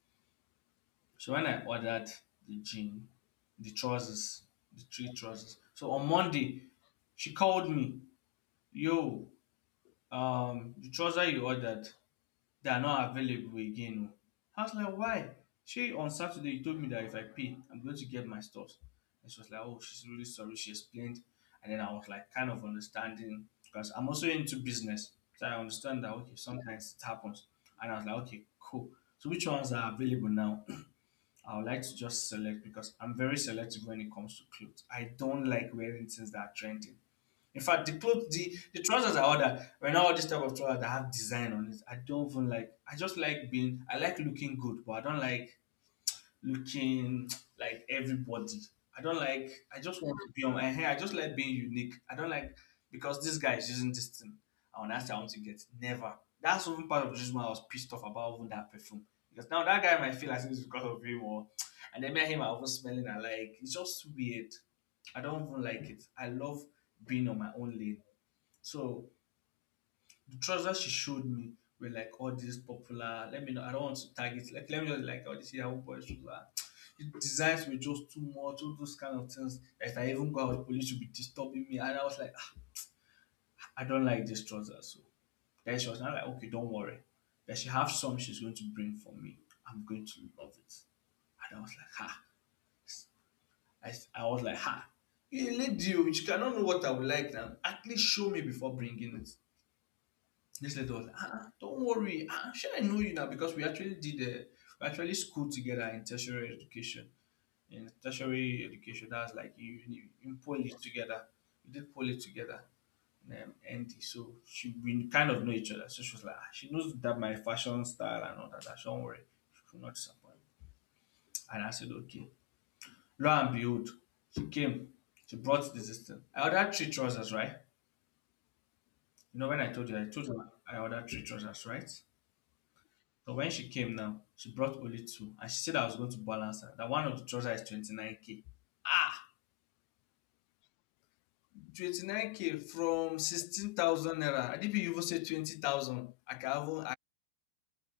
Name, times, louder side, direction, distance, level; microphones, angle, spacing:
voice 1, 1.2-2.2 2.5-3.1 3.6-4.4 4.8-6.7 7.2-8.1 8.7-9.3 10.1-12.0 12.6-14.2 14.6-15.4 15.7-18.8 19.3-21.2 21.6-23.5 23.7-25.1 25.4-27.5 27.8-28.9 29.2-30.9 31.4-36.9 37.6-45.5 46.1-52.7 52.9-54.4 54.7-59.0 59.4-64.6 65.0-66.7 67.1-68.0 68.6-69.1 70.3-82.9 83.6-85.0 85.7-87.0 87.5-89.4 89.7-90.8 91.4-92.2 92.9-93.0 93.8-94.9 95.3-99.3 100.6-107.1 107.7-111.3 111.7-112.7 113.2-119.2 119.7-120.3 121.3-122.3 122.8-124.0 124.3-124.9 125.3-127.6 129.3-132.0 133.3-138.4 138.9-139.3 141.6-147.0, left 23 dB, 90° left, 2.8 m, -37 dB
omnidirectional pair, 5.0 m